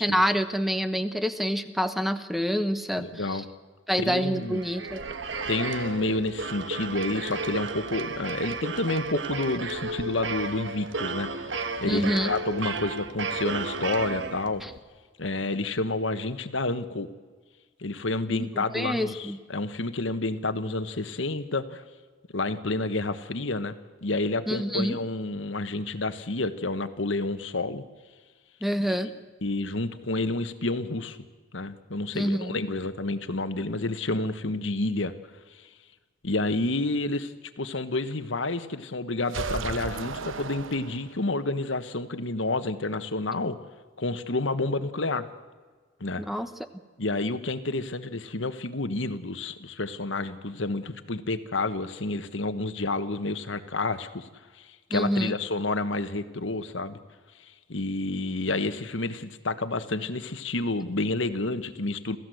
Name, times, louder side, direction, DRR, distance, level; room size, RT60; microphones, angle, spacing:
voice 1, 0.0-3.4 3.9-5.0 11.9-12.3 14.6-14.7 18.3-19.4 24.5-25.0 28.6-29.1 32.1-32.6 46.2-46.5 54.9-55.3, equal, ahead, 10 dB, 1.0 m, -27 dB
voice 2, 3.0-3.4 4.0-4.6 5.5-14.6 15.2-17.1 17.8-21.8 22.3-23.7 24.0-27.8 28.9-29.1 29.4-31.2 31.5-35.1 35.6-35.7 36.2-43.6 44.0-45.3 46.0-46.2 47.0-54.3 54.6-57.0 57.7-62.2, left 2 dB, 75° left, 11 dB, 1.4 m, -29 dB
sound 1, 4.3-14.8, right 3 dB, 65° right, 1.4 m, -33 dB
sound 2, 39.3-41.4, right 4 dB, 90° right, 1.0 m, -34 dB
27.0 x 15.5 x 7.9 m, 1.4 s
head